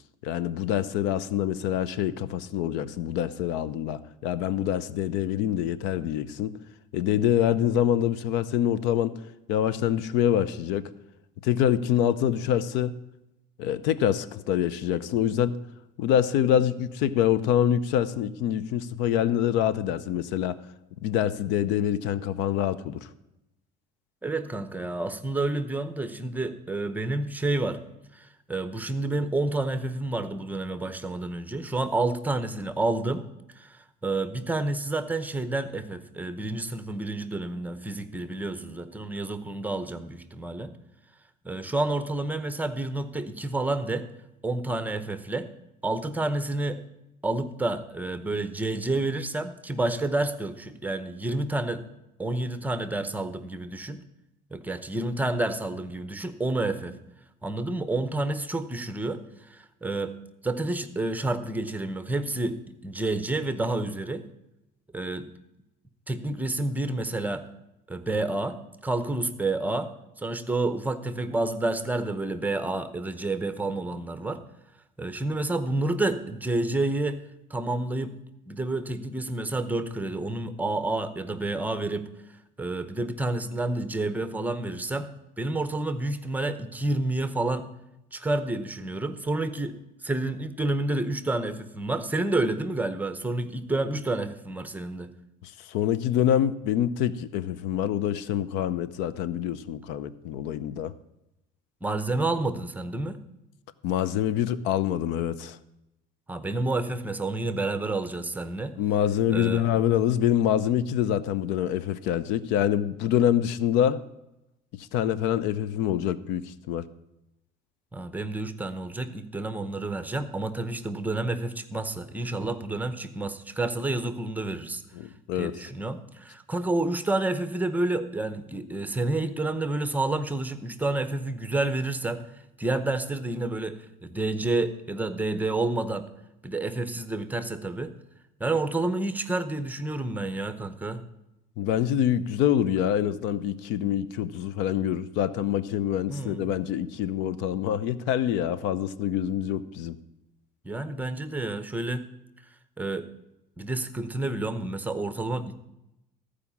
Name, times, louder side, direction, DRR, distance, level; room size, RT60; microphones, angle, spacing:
voice 1, 0.2-6.5 6.9-9.2 9.5-10.9 11.4-12.9 13.6-15.6 16.0-20.6 21.0-23.1 95.4-100.9 103.8-105.6 108.8-114.0 114.8-116.9 125.0-125.6 141.6-149.9, left 10 dB, 80° left, 16 dB, 0.6 m, -25 dB
voice 2, 24.2-27.8 28.1-33.3 33.6-40.7 41.4-44.1 44.4-45.5 45.8-46.8 47.2-51.8 52.2-54.0 54.5-57.0 57.4-60.1 60.4-64.3 64.9-65.3 66.1-67.4 67.9-69.9 70.2-74.4 75.0-77.2 77.5-78.1 78.5-82.1 82.6-87.7 88.1-89.8 90.0-95.1 101.8-103.2 106.3-108.7 109.3-109.6 117.9-124.8 125.4-132.2 132.6-136.1 136.4-137.9 138.4-141.0 146.1-146.5 150.6-152.0 152.8-153.1 153.6-155.5, right 2 dB, 10° right, 10 dB, 0.8 m, -29 dB
14.5 x 5.0 x 7.1 m, 0.89 s
cardioid pair, 110°, 18 cm